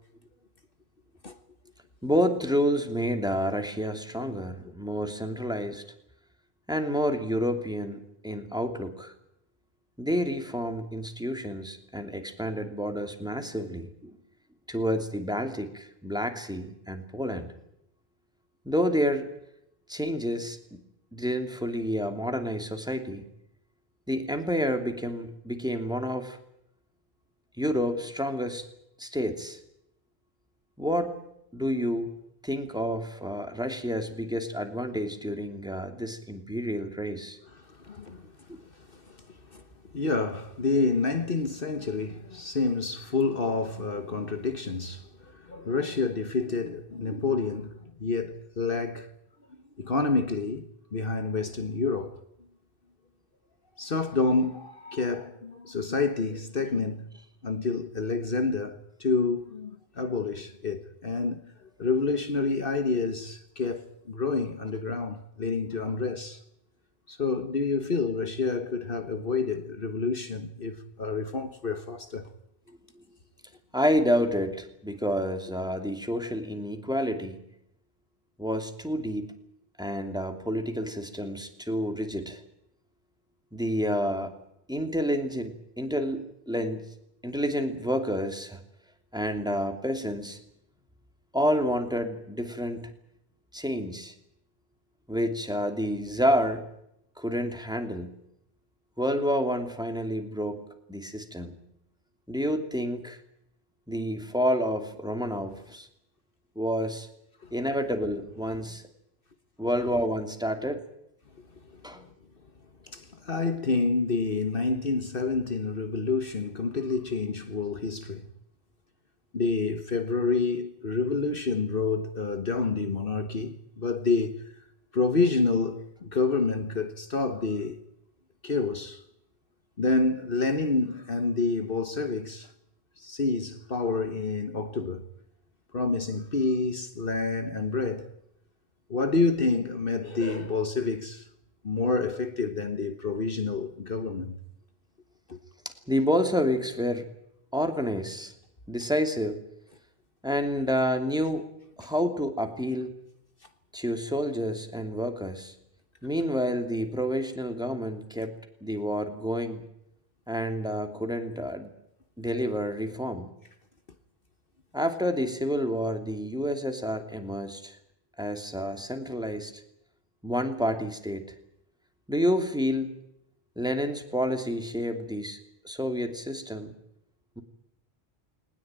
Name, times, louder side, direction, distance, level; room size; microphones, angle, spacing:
voice 1, 2.0-5.8 6.7-9.1 10.0-14.2 14.7-17.5 18.6-19.3 19.9-20.8 21.1-23.2 24.1-26.4 27.6-28.6 29.0-29.6 30.8-31.2 31.5-32.1 32.4-37.4 38.5-38.6 65.8-65.9 73.7-77.4 78.4-79.4 79.8-82.4 83.5-84.3 84.7-86.8 87.2-88.6 89.1-90.4 91.3-92.9 93.5-94.1 95.1-96.7 97.2-98.1 99.0-101.5 102.3-103.2 103.9-105.9 106.5-107.1 107.5-108.8 109.6-110.9 111.8-112.0 145.6-147.1 147.5-148.3 148.7-149.5 150.2-151.4 151.8-152.9 153.7-155.5 156.0-158.3 158.6-159.6 160.3-161.7 162.2-163.3 164.7-167.8 168.2-169.6 170.2-171.2 172.1-172.9 173.6-175.4 175.6-176.7 177.4-177.5, equal, 5° right, 2.8 m, -29 dB
voice 2, 37.7-38.3 38.9-39.6 39.9-49.1 49.8-52.1 53.8-57.1 57.4-61.4 61.8-66.4 67.1-72.3 107.4-107.5 112.9-118.3 119.3-124.4 124.9-127.8 128.4-129.0 129.8-132.5 133.0-135.0 135.7-138.1 138.9-141.2 141.6-144.4 145.3-145.4 151.8-151.9, left 4 dB, 55° left, 1.6 m, -28 dB
21.0 x 20.0 x 9.0 m
omnidirectional pair, 1.1 m